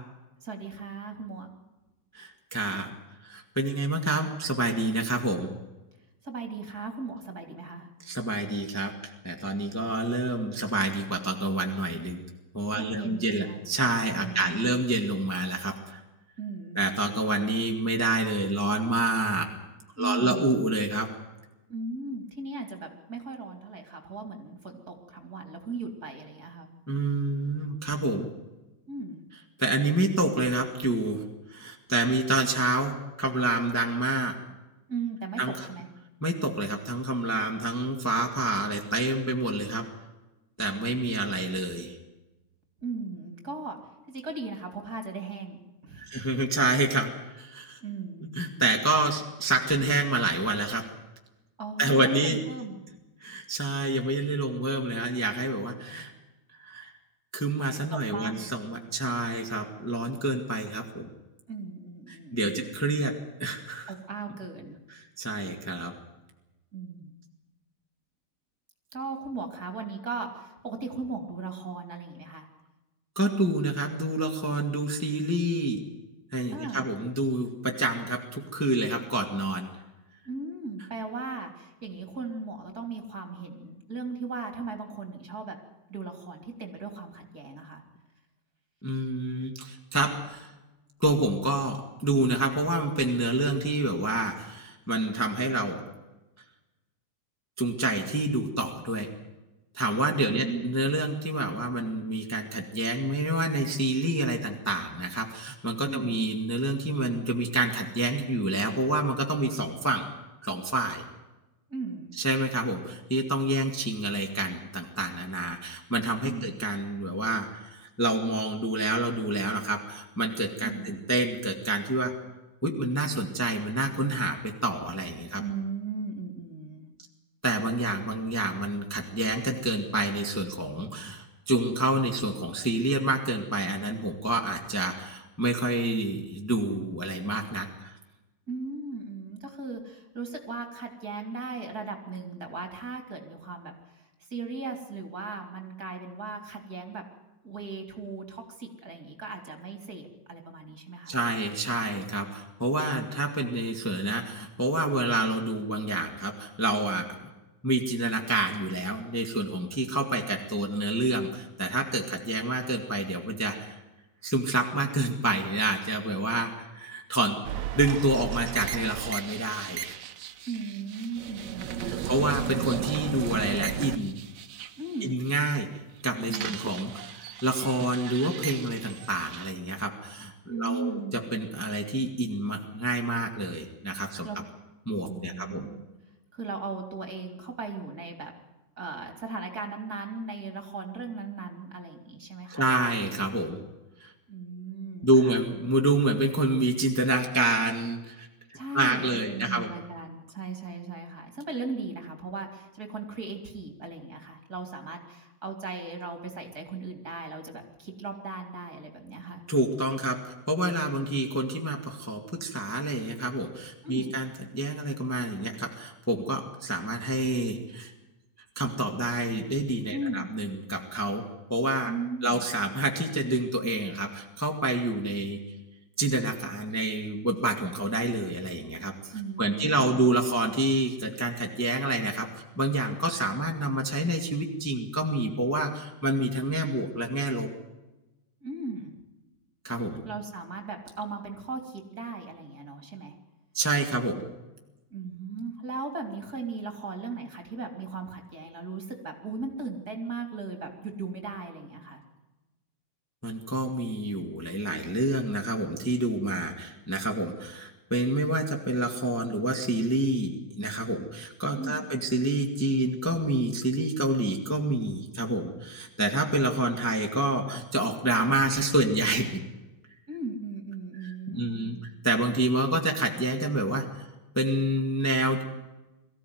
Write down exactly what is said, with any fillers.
สวัสดีค่ะคุณหมวกครับเป็นยังไงบ้างครับสบายดีนะครับผมสบายดีค่ะคุณหมวกสบายดีไหมคะสบายดีครับแต่ตอนนี้ก็เริ่มสบายดีกว่าตอนกลางวันหน่อยหนึ่งเพราะว่าเริ่มเย็นๆเย็นแล้วใช่ไหมใช่อากาศเริ่มเย็นลงมาแล้วครับอืมแต่ตอนกลางวันนี่ไม่ได้เลยร้อนมากอืมร้อนระอุเลยครับอืมที่นี่อาจจะแบบไม่ค่อยร้อนเท่าไรค่ะเพราะว่าเหมือนฝนตกทั้งวันแล้วเพิ่งหยุดไปอะไรอย่างเงี้ยค่ะอืมครับผมอืมแต่อันนี้ไม่ตกเลยครับอยู่แต่มีตอนเช้าคำรามดังมากอืมแต่ไม่ทั้งคตกใช่ไหมไม่ตกเลยครับทั้งคำรามทั้งฟ้าผ่าอะไรเต็มไปหมดเลยครับแต่ไม่มีอะไรเลย อืมก็จริงๆก็ดีนะคะเพราะผ้าจะได้แห้งใช่ครับอืมแต่ก็ซซักจนแห้งมาหลายวันแล้วครับอ๋อแต่ยังไม่วันนี้ลงเพิ่มใช่ยังไม่ได้ลงเพิ่มเลยครับอยากให้แบบว่าครึ้มมาสักหน่อยวันตกบ้างสองวันใช่ครับร้อนเกินไปครับผมอืมๆๆเดี๋ยวจะเครียด อบอ้าวเกินใช่ครับอืม ก็คุณหมวกคะวันนี้ก็ปกติคุณหมวกดูละครอะไรอย่างงี้ไหมคะก็ดูนะครับดูละครดูซีรีส์อะไรอย่างอางี้ครับผมดูประจำครับทุกคืนเลยครับก่อนนอนอืมแปลว่าอย่างงี้คุณหมวกก็ต้องมีความเห็นเรื่องที่ว่าทำไมบางคนถึงชอบแบบดูละครที่เต็มไปด้วยความขัดแย้งอะค่ะอืมครับตัวผมก็ดูนะครับเพราะว่ามันเป็นเนื้อเรื่องที่แบบว่ามันทำให้เรา จูงใจที่ดูต่อด้วยถามว่าเดี๋ยวอืเนี้ยมเนื้อเรื่องที่แบบว่ามันมีการขัดแย้งไม่ว่าในซีรีส์อะไรต่างๆนะครับมันก็อืมจะมีเนื้อเรื่องที่มันจะมีการขัดแย้งอยู่แล้วเพราะว่ามันก็ต้องมีสองฝั่งสองฝ่ายอืมใช่ไหมครับผมที่จะต้องแย่งชิงอะไรกันต่างๆนานามันทำให้อืมเกิดการแบบว่าเรามองดูแล้วเราดูแล้วอะครับมันเกิดการอืมตื่นเต้นเกิดการที่ว่าอุ๊ยมันน่าสนใจมันน่าค้นหาไปต่ออะไรอย่างงี้ครับ อืมอืมๆแต่บางอย่างบางอย่างมันขัดแย้งกันเกินไปในส่วนของจูงเข้าในส่วนของซีเรียสมากเกินไปอันนั้นผมก็อาจจะไม่ค่อยดูอะไรมากนักอืมอืมก็คือรู้สึกว่าขัดแย้งได้ระดับหนึ่งแต่ว่าถ้าเกิดมีความแบบซีเรียสหรือว่ามันกลายเป็นว่าขัดแย้งแบบ way too toxic อะไรอย่างงี้ก็อาจจะไม่เสพอะไรประมาณนี้ใช่ไหมคะ ใช่ใช่ครับเพราะว่าถ้าเป็นในส่วนนะเพราะว่าเวลาเราดูบางอย่างครับเราอะมีจินตนาการอยู่แล้วในส่วนของที่เข้าไปกับตัวเนื้อเรื่องแต่ถ้าเกิดขัดแย้งมากเกินไปเดี๋ยวมันจะซึมซับมากเกินไปอาจจะแบบว่าถอนดึงตัวออกมาจากในละครไม่ได้ อืมอืมเพราะว่าเป็นคนที่ดูอะไรแล้วอินอืมอินง่ายกับในส่วนของละครหรือว่าเพลงอะไรต่างๆอะไรอย่างเงี้ยครับอืเรามจะเป็นอะไรที่อินมง่ายมากเลยนะครับสำเราหรับหมวกเนี่ยครับผมคือเราเอาตัวเองเข้าไปอยู่ในแบบเอ่อสถานการณ์นั้นๆในละครเรื่องนั้นๆอะไรอย่างงี้ใช่ไหมคะใช่ครับผมอืมค่ะดูเหมือนมดูเหมือนเป็นคนมีจินตนาการใช่มากเลยมีจินะครับผมนตนาการใช่ๆใช่ค่ะซึ่งเป็นเรื่องดีนะคะเพราะว่าจะเป็นคนครีเอทิฟอะไรอย่างเงี้ยค่ะเราสามารถเอาใจเราไปใส่ใจคนอื่นได้เราจะแบบคิดรอบด้านได้อะไรแบบเนี้ยค่ะถูกต้องครับเพราะเวลาบางทีคนที่มาปขอปรึกษาอะไรอย่างเงี้ยครับผมอืมมีการขัดแย้งอะไรกันมาอย่างเงี้ยครับผมก็สามารถให้คำตอบได้ได้ดีในอืมระดับหนึ่งกับเขาเพราะว่าอืมเราสามารถที่จะดึงตัวเองอะครับเข้าไปอยู่ในจินตนาการในบทบาทของเขาได้เลยอะไรอย่างเงี้ยครับอืเหมือนที่เราดูมละครที่เกิดการขัดแย้งอะไรเนี่ยครับบางอย่างก็สามารถนำมาใช้ในชีวิตจริงก็มีเพราะว่ามันมีทั้งแง่บวกและแง่ลบอืม ครับผม เราสามารถแบบเอามาเป็นข้อคิดได้อะไรอย่างเงี้ยเนาะใช่ไหมใช่ครับผมอืมแล้วแบบนี้เคยมีละครเรื่องไหนคะที่แบบมีความขัดแย้งแล้วรู้สึกแบบอุ๊ยมันตื่นเต้นมากเลยแบบหยุดดูไม่ได้อะไรอย่างเงี้ยค่ะมันก็มีอยู่หลายๆเรื่องนะครับผมที่ดูมานะครับผมเป็นไม่ว่าจะเป็นละครหรือว่าซีรีส์นะครับผมก็อืมถ้าเป็นซีรีส์จีนก็มีซีรีส์เกาหลีก็มีครับผมแต่ถ้าเป็นละครไทยก็จะออก drama เสียส่วนใหญ่ อืมอืมๆๆอืมแต่บางทีมันก็จะขัดแย้งกันแบบว่าเป็นแนว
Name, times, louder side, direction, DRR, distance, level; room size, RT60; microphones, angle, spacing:
voice 1, 0.4-1.5 6.2-7.9 12.8-13.6 14.1-14.8 16.4-16.8 20.0-20.5 21.7-26.7 28.9-29.2 34.9-35.9 42.8-43.8 44.1-45.6 45.8-46.1 47.8-48.3 51.6-52.8 57.9-58.5 58.9-59.0 61.5-62.7 63.9-64.8 66.7-67.2 68.9-72.5 76.5-76.9 80.2-85.6 85.9-87.8 100.2-100.7 105.8-106.2 111.7-112.2 116.2-116.5 120.6-121.0 125.4-126.9 138.5-147.0 147.4-151.2 170.5-172.2 174.8-175.2 176.3-176.6 180.5-181.2 184.2-184.4 185.0-185.8 186.3-188.3 188.8-192.6 194.3-195.4 198.5-209.4 213.8-214.2 219.9-220.3 221.8-222.4 229.1-230.1 238.4-238.9 240.0-243.2 244.9-252.0 261.5-261.9 270.1-271.8, right 4 dB, 30° right, 5 dB, 3.3 m, -37 dB
voice 2, 2.1-2.9 3.2-5.5 8.0-12.3 12.5-16.0 16.7-19.5 20.0-21.1 26.9-28.3 29.6-31.2 31.5-34.3 35.4-35.7 36.2-39.8 40.6-42.0 46.0-47.8 48.3-50.8 51.8-52.4 53.2-56.1 56.6-56.9 57.3-61.1 62.1-63.1 63.4-63.9 64.9-65.9 73.1-75.8 76.3-79.7 88.8-90.5 91.0-95.8 97.6-99.1 99.7-110.0 110.4-111.0 112.1-122.1 122.6-125.4 127.4-138.0 151.1-157.1 157.6-163.7 164.2-169.9 171.8-174.2 175.0-175.7 176.0-184.3 184.8-185.7 192.5-193.6 194.0-194.1 195.0-198.3 198.7-199.7 209.5-214.3 214.5-217.9 218.5-221.2 221.5-221.9 222.2-225.4 226.0-237.5 239.6-240.0 243.5-244.2 253.2-269.4 271.0-271.8 272.0-274.1 274.3-275.4, right 2 dB, 5° left, 1 dB, 1.4 m, -28 dB
sound 1, 167.4-175.4 175.8-179.5, right 11 dB, 70° right, 1.9 m, -35 dB
23.0 x 15.5 x 9.5 m, 1.1 s
omnidirectional pair, 3.8 m